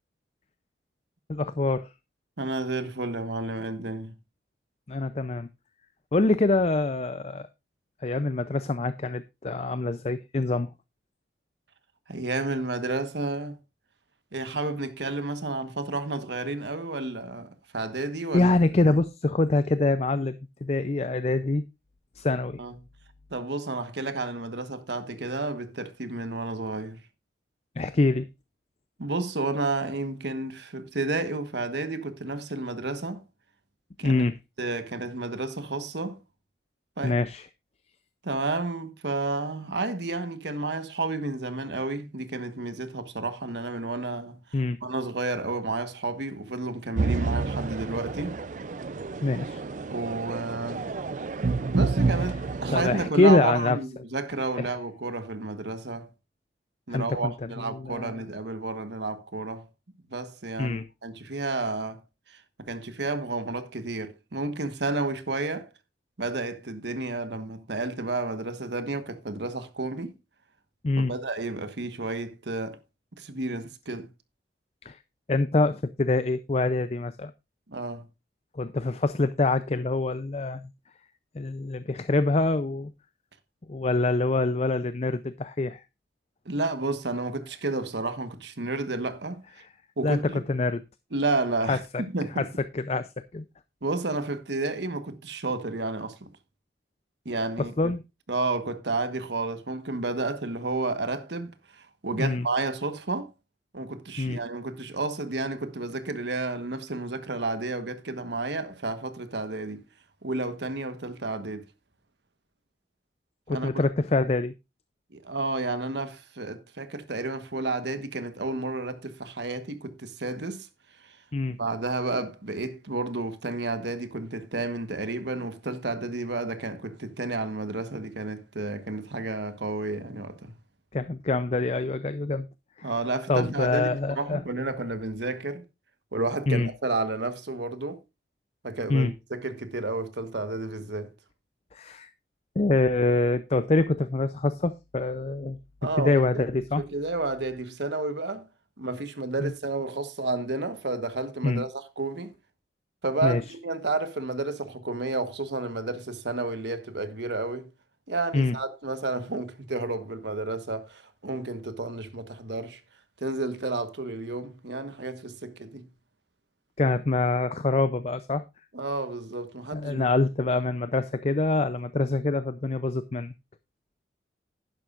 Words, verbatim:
الأخبار. انا زي الفل يا معلم، إيه الدنيا؟ أنا تمام. قول لي كده، أيام المدرسة معاك كانت عاملة إزاي؟ إيه نظامها؟ ايام المدرسة. ايه، حابب نتكلم مثلا عن فترة واحنا صغيرين قوي، ولا في اعدادي، ولا في يعني كده ابتدائي؟ بص، خدها كده يا معلم، ابتدائي إعدادي ثانوي. اه. طب بص، انا احكي لك عن المدرسة بتاعتي كده بالترتيب من وانا صغير. احكي لي. بص، وانا يمكن في ابتدائي وفي اعدادي كنت نفس المدرسة. كانت امم. كانت مدرسة خاصة. طيب. ماشي. تمام، فعادي يعني، كان معايا صحابي من زمان قوي، دي كانت ميزتها بصراحة، ان انا من وانا امم. وانا صغير قوي معايا صحابي، وفضلوا مكملين معايا لحد دلوقتي. ماشي. وبس. كانت طب حياتنا كلها احكي لي عبارة عن عن نفسك. مذاكرة اح... ولعب كورة في المدرسة. أنت نروح كنت نلعب من. كورة، نتقابل بره نلعب كورة. بس يعني ما امم. كانش فيها ما كانش فيها مغامرات كتير. ممكن ثانوي شوية بدأت الدنيا لما اتنقلت بقى مدرسة تانية، وكانت مدرسة حكومي. امم. فبدأ يبقى فيه شوية اكسبيرينس كده. أنت في ابتدائي وإعدادي مثلا اه. كنت في الفصل بتاعك اللي هو ال- اللي بيخربها و... ولا اللي هو الولد النرد الدحيح؟ لا بص، انا ما كنتش كده بصراحة، ما كنتش نيرد، لا. لا أنت وكنت كنت نرد. لا لا. حاسك حاسك كده، حاسك كده. بص، انا في ابتدائي ما كنتش شاطر يعني اصلا. يعني كنت اصلا. اه كنت عادي خالص. ممكن بدأت اللي هو ارتب، وجت امم. معايا صدفة. وما كنتش امم. يعني ما كنتش قاصد يعني، كنت بذاكر اللي هي نفس المذاكرة العادية، وجت كده معايا في فترة اعدادي. ولو تانية وتالتة اعدادي. كنت انا كنت بترتب في اعدادي؟ اه يعني انا في فاكر تقريبا في اولى اعدادي كانت اول مره ارتب في حياتي، كنت السادس. امم. بعدها بقى بقيت برضو في تانية اعدادي كنت التامن تقريبا، وفي تالتة اعدادي بقى ده كان كنت التاني على المدرسه. دي كانت كانت حاجه قويه يعني وقتها. كانت جامده دي، ايوه ايوه جامده. اه لا، في تالتة طب اعدادي بصراحه آه، كلنا كنا بنذاكر، والواحد كان امم. قافل على نفسه برضو. فكان امم. بنذاكر كتير قوي في تالتة اعدادي بالذات. آه، انت قلت لي كنت في مدرسه خاصه في في ابتدائي اه، واعدادي في صح؟ ابتدائي واعدادي. في ثانوي بقى مفيش مدارس ثانوي خاصة عندنا، فدخلت امم. مدرسة حكومي. فبقى ماشي. الدنيا، انت عارف، في المدارس الحكومية وخصوصا المدارس الثانوي اللي هي بتبقى كبيرة قوي. يعني امم. ساعات مثلا ممكن تهرب بالمدرسة، ممكن تطنش ما تحضرش، تنزل تلعب طول اليوم، يعني حاجات في السكة دي. كانت ما خرابه بقى صح؟ اه بالظبط، محدش بي... نقلت بقى من مدرسه كده على مدرسه كده، فالدنيا باظت منك.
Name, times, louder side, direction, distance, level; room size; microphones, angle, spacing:
voice 1, 1.3-1.9 4.9-5.5 6.1-7.5 8.0-10.7 18.3-21.6 22.2-22.6 27.8-28.3 34.0-34.3 37.0-37.5 44.5-44.8 49.2-49.6 52.7-53.8 56.9-57.3 57.7-58.1 60.6-60.8 70.8-71.1 74.8-75.0 75.3-77.3 78.5-80.6 81.3-82.9 83.7-85.8 90.0-90.8 91.7-91.8 92.4-92.5 92.7-93.1 93.3-93.4 97.8-98.0 102.1-102.5 104.2-104.4 113.5-114.5 121.3-121.6 130.9-132.5 132.8-132.9 133.3-134.4 136.5-136.7 138.9-139.1 141.7-142.1 142.6-145.6 146.0-146.8 149.4-149.5 151.4-151.6 153.2-153.4 158.3-158.6 166.8-168.4 169.7-173.3, left 2 dB, 35° left, 0.5 m, -25 dB
voice 2, 2.4-4.1 12.1-13.5 14.3-18.5 18.9-19.0 22.6-22.8 23.3-27.0 29.0-33.2 34.0-34.3 34.6-36.2 37.0-37.2 38.2-48.4 49.9-50.9 51.7-56.1 56.9-59.7 60.1-62.0 62.3-65.7 66.2-70.1 71.0-72.8 73.2-74.1 77.7-78.1 86.4-89.4 90.0-90.4 91.1-92.5 93.8-96.3 97.2-97.7 98.3-103.3 103.7-109.8 110.2-111.6 113.5-113.7 115.1-120.7 121.0-121.2 121.5-130.5 132.8-135.6 136.1-138.0 138.6-141.1 145.8-146.2 146.8-148.5 148.8-152.3 153.0-157.7 158.1-162.8 163.2-165.9 168.7-170.1, right 2 dB, 75° right, 1.3 m, -31 dB
sound 1, 46.9-53.1, right 3 dB, 45° right, 0.4 m, -29 dB
11.0 x 10.5 x 2.5 m
head